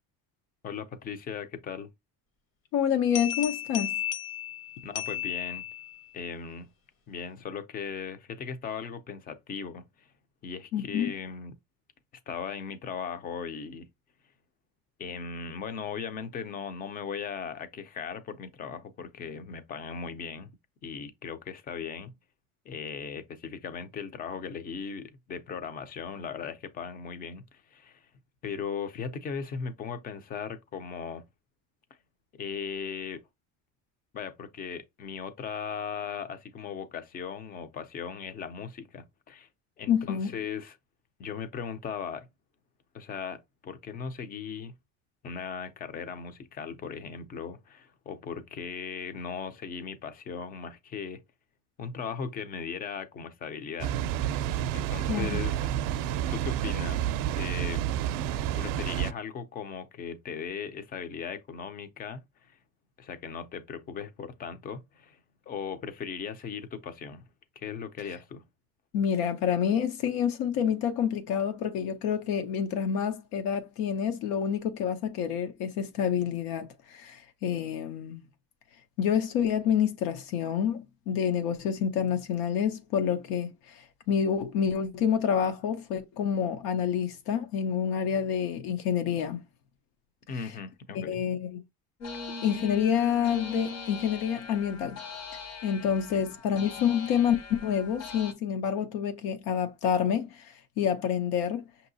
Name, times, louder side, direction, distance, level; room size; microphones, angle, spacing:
voice 1, 0.6-1.9 4.8-5.6 6.1-6.7 7.1-10.1 10.4-11.5 12.3-13.9 15.0-20.5 20.8-22.1 22.7-28.1 28.4-31.2 32.4-33.2 34.1-39.5 39.8-40.8 41.2-42.3 42.9-44.7 45.2-51.2 51.8-54.0 54.4-54.5 54.7-55.8 56.3-57.8 58.5-62.6 63.0-65.2 65.5-67.2 67.6-68.4 90.3-91.2 96.1-96.3, left 6 dB, 25° left, 0.4 m, -38 dB
voice 2, 2.7-3.9 10.7-11.1 39.9-40.3 55.1-55.4 68.9-78.2 79.0-89.4 90.9-91.6 92.4-95.0 95.6-101.6, left 8 dB, 80° left, 0.7 m, -28 dB
sound 1, 3.2-6.1, left 11 dB, 60° left, 1.1 m, -34 dB
Water, 53.8-59.1, right 11 dB, 60° right, 0.5 m, -29 dB
sound 2, 92.0-98.3, left 4 dB, 45° left, 0.8 m, -41 dB
6.1 x 2.8 x 2.7 m
cardioid pair, 170°, 37 cm